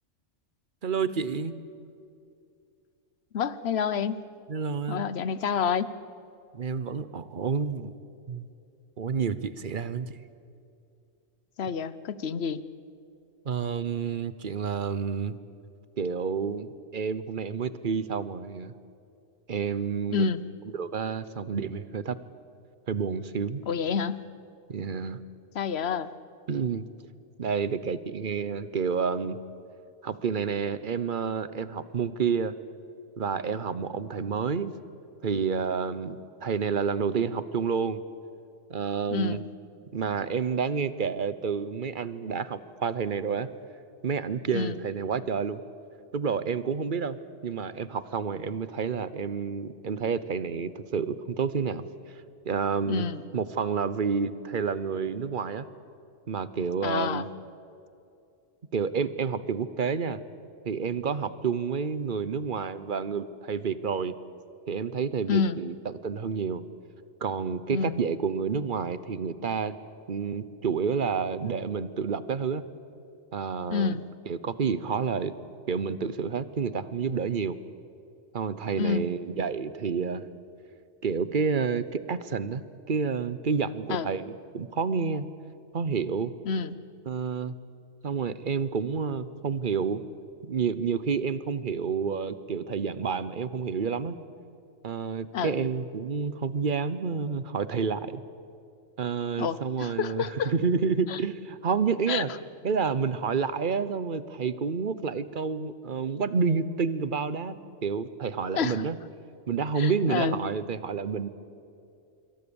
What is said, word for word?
Hello chị. Ơ, hello em. Hello, Ủa, dạo này sao rồi? em vẫn ổn. Ủa nhiều chuyện xảy ra lắm chị. Sao vậy? Có chuyện gì? Ờm, Chuyện là kiểu em hôm nay em mới thi xong rồi. Em ngủ Ừ, không được á, xong điểm em hơi thấp, hơi buồn xíu. ủa vậy hả? Yeah. Sao vậy? Đây để kể chị nghe kiểu ờm, học kỳ này nè em ờ, em học môn kia và em học một ông thầy mới. Thì ờ, thầy này là lần đầu tiên học chung luôn. Ờ, Ừ, mà em đã nghe kể từ mấy anh đã học khoa thầy này rồi á, mấy ảnh chê ừ, thầy này quá trời luôn. Lúc đầu em cũng không biết đâu, nhưng mà em học xong rồi em mới thấy là em em thấy là thầy này thực sự không tốt thế nào. Ờ, ừ. Một phần là vì thầy là người nước ngoài á, mà kiểu ờ, À, kiểu em em học trường quốc tế nha, thì em có học chung với người nước ngoài và người thầy Việt rồi, thì em thấy thầy Việt ừ, thì tận tình hơn nhiều. Còn cái cách ừ, dạy của người nước ngoài thì người ta ừm, chủ yếu là để mình tự lập các thứ á. Ờ, ừ, Kiểu có cái gì khó là kiểu mình tự xử hết chứ người ta không giúp đỡ nhiều. Xong rồi thầy ừ, này dạy thì ờ, kiểu cái ờ, cái accent đó, cái ờ, cái giọng của ừ, thầy cũng khó nghe, khó hiểu. ừ, Ờ, Xong rồi em cũng ờ, không hiểu, nhiều nhiều khi em không hiểu ờ, kiểu thầy giảng bài mà em không hiểu cho lắm á. Ờ, cái ừ. em cũng không dám ờ, hỏi thầy lại. Ờ, Ủa, Xong rồi ờ, không, nhưng ý là ý là mình hỏi lại á, xong rồi thầy cũng quất lại câu ờ, what do you think about that, kiểu thầy hỏi lại mình á, mình đã không biết, mình đã ừ, hỏi thầy hỏi lại mình.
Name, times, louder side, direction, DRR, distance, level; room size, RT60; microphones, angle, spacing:
voice 1, 0.8-1.5 4.5-5.1 6.5-7.9 8.3-8.5 9.0-10.2 13.4-15.3 16.0-18.7 19.5-20.2 20.7-22.2 22.9-23.6 24.7-25.2 26.5-26.8 27.4-29.4 30.0-32.5 33.2-34.7 35.2-38.0 38.7-39.4 39.9-43.5 44.0-45.6 46.1-51.8 52.4-53.1 53.3-55.7 56.3-57.3 58.7-60.2 60.6-64.1 64.7-65.7 66.0-66.6 67.2-69.7 70.1-72.6 73.3-74.0 74.3-75.4 75.7-77.6 78.3-80.2 81.0-82.6 82.9-85.3 85.7-86.3 87.1-87.6 88.0-90.0 90.4-94.2 94.8-98.2 99.0-102.3 102.6-107.6 107.8-109.0 109.5-111.3, right 5 dB, 50° right, 14 dB, 1.0 m, -29 dB
voice 2, 3.3-4.2 4.9-5.9 11.6-12.6 20.1-20.4 23.7-24.2 25.5-26.1 39.1-39.4 44.5-44.8 52.9-53.2 56.8-57.3 65.3-65.6 67.7-68.0 73.7-74.0 78.8-79.0 83.9-84.1 86.4-86.7 95.3-95.6 99.4-100.5 101.1-101.2 102.1-102.2 108.5-108.8 109.8-110.4, left 6 dB, 65° left, 15 dB, 1.1 m, -28 dB
26.5 x 23.0 x 7.1 m, 2.6 s
omnidirectional pair, 1.2 m